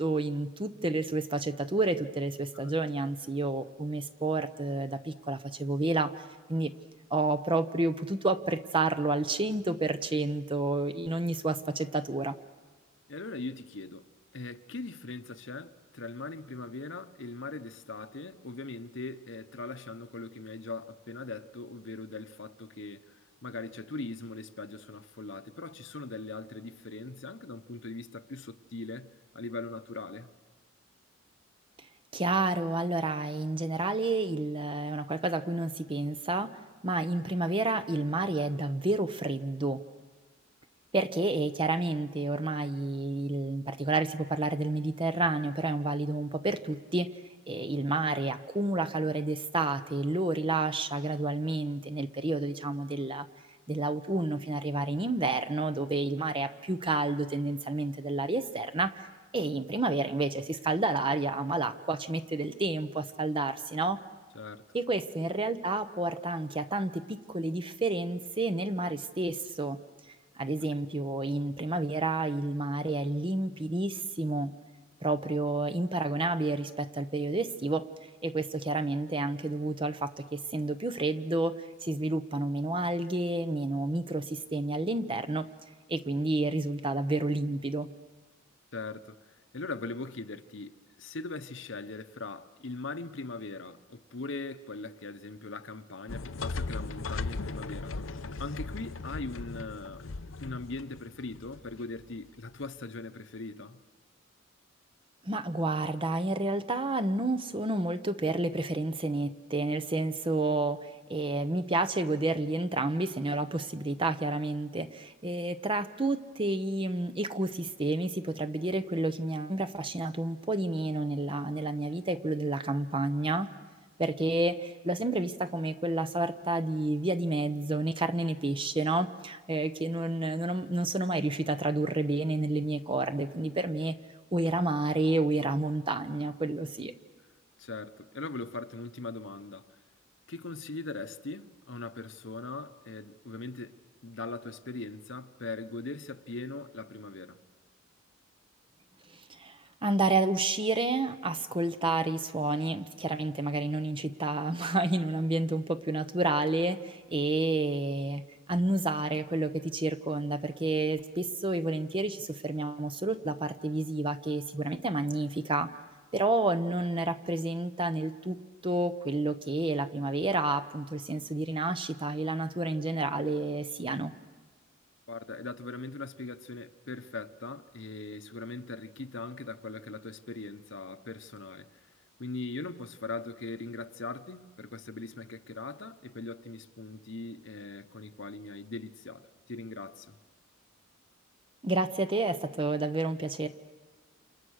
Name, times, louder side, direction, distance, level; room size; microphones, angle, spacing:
voice 1, 0.0-6.7 7.1-12.4 32.1-36.6 36.8-39.8 40.9-47.1 47.5-53.3 53.7-59.1 59.3-64.0 64.7-69.8 70.4-74.5 75.0-77.9 78.2-85.5 85.9-87.9 105.2-123.5 124.0-133.9 134.3-136.9 149.3-158.2 158.5-165.7 166.1-168.4 168.6-174.1 191.6-193.5, right 2 dB, 25° right, 1.0 m, -30 dB
voice 2, 13.1-14.1 14.3-30.3 64.3-64.7 88.7-89.2 89.5-98.0 98.4-100.1 100.4-103.8 137.6-139.7 140.3-147.4 175.1-181.7 182.2-190.2, left 3 dB, 70° left, 1.0 m, -40 dB
sound 1, 96.1-102.1, left 3 dB, 90° left, 0.8 m, -37 dB
28.5 x 28.5 x 6.5 m
head